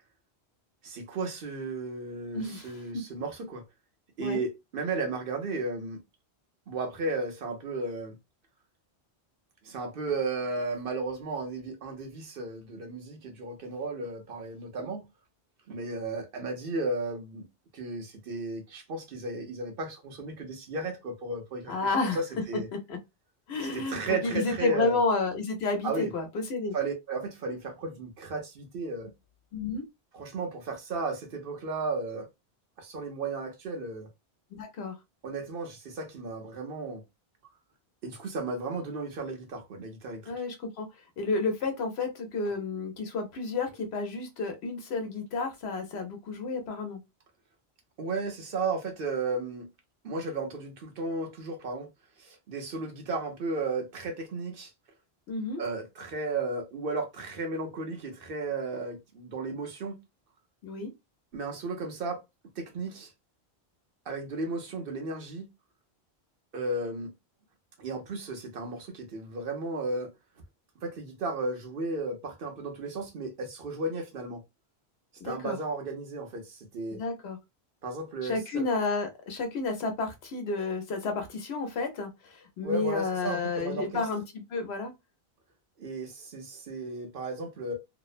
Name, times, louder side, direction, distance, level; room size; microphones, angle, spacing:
voice 1, 0.8-3.6 4.2-6.0 6.7-8.2 9.6-15.1 15.7-17.5 17.7-21.7 22.1-22.7 23.6-25.0 25.8-26.1 26.7-29.1 30.1-32.3 32.8-34.1 35.2-37.0 38.0-40.3 48.0-49.7 50.0-51.9 52.2-54.7 55.6-60.0 61.3-62.2 62.6-63.1 64.1-65.5 66.5-67.1 67.8-70.1 70.8-74.4 75.2-77.0 77.8-78.6 82.6-84.0 85.8-87.7, right 3 dB, 60° right, 0.9 m, -34 dB
voice 2, 2.3-3.0 4.2-4.4 21.7-22.2 22.7-23.0 23.5-26.7 29.5-29.8 34.5-34.9 40.2-40.9 41.2-47.0 55.3-55.6 60.6-60.9 75.2-75.6 76.9-77.4 78.2-84.9, left 3 dB, 75° left, 1.0 m, -31 dB
2.8 x 2.0 x 2.3 m
omnidirectional pair, 1.1 m